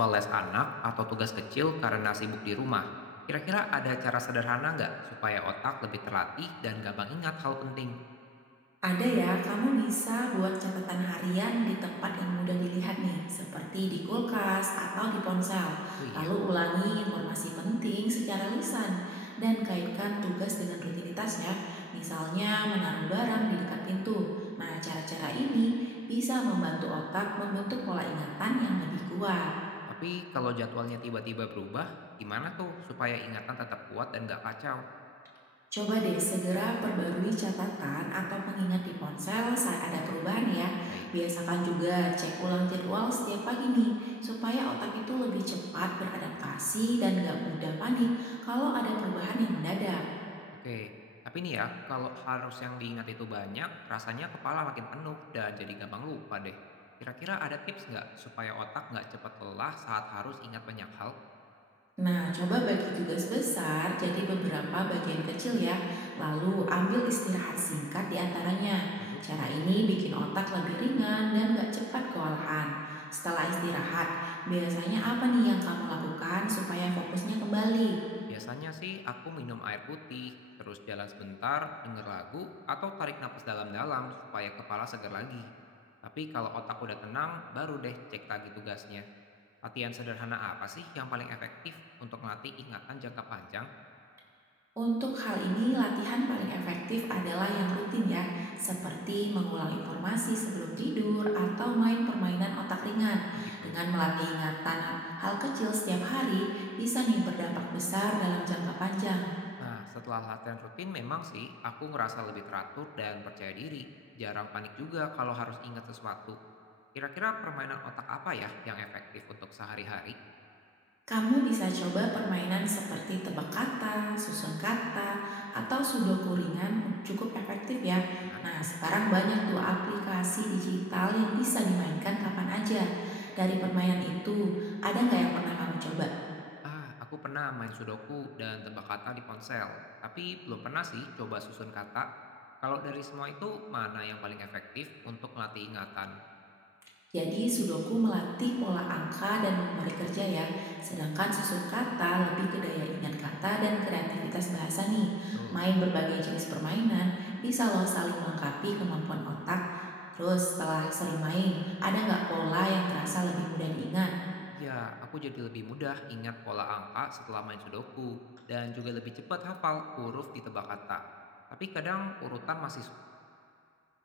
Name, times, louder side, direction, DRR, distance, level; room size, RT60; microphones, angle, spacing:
voice 1, 0.0-2.9 3.3-4.9 5.2-8.0 16.0-16.3 29.9-34.8 40.9-41.1 50.6-50.9 51.3-56.6 57.0-61.1 69.0-69.2 78.3-85.5 86.2-89.1 89.6-93.7 103.3-103.8 109.6-113.9 114.2-116.4 116.9-120.1 128.3-128.7 136.6-142.1 142.6-146.2 155.3-155.6 164.5-168.2 168.5-171.0 171.6-172.9, left 6 dB, 85° left, 9 dB, 0.4 m, -36 dB
voice 2, 8.8-24.3 24.6-29.5 35.7-50.0 62.0-78.0 94.8-109.3 121.1-136.1 147.1-159.9 160.2-164.1, right 1 dB, 15° right, -3 dB, 1.1 m, -31 dB
15.5 x 5.3 x 3.0 m, 2.5 s
head